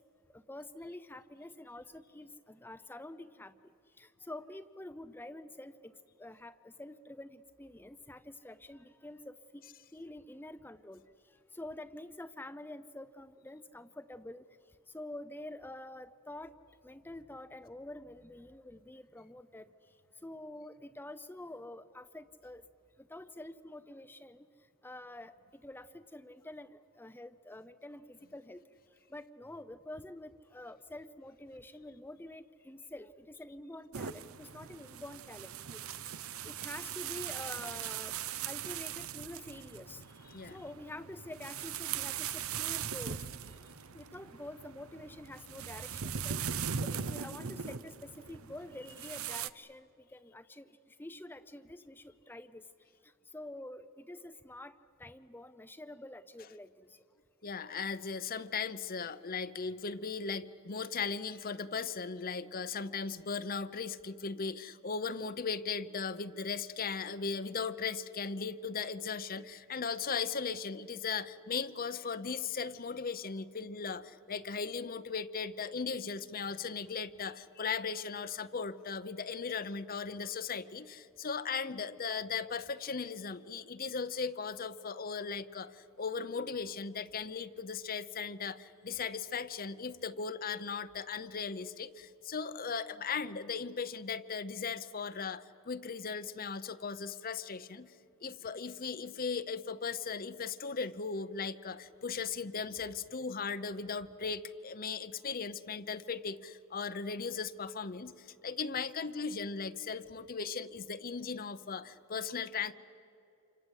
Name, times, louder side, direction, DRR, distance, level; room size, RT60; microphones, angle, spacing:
voice 1, 0.3-3.5 4.0-5.9 6.2-9.6 9.9-11.0 11.5-14.4 14.9-16.5 16.8-19.7 20.2-22.6 23.0-24.5 24.8-28.6 29.1-35.8 36.2-38.2 38.5-40.0 40.4-43.2 43.9-52.6 53.0-54.7 55.0-57.0 76.5-76.6, left 1 dB, 10° left, 11 dB, 0.6 m, -47 dB
sound 1, 33.9-49.5, right 8 dB, 75° right, 0.8 m, -40 dB
voice 2, 57.4-97.9 98.2-112.7, left 5 dB, 40° left, 13 dB, 0.8 m, -37 dB
28.0 x 25.5 x 8.1 m, 2.9 s
head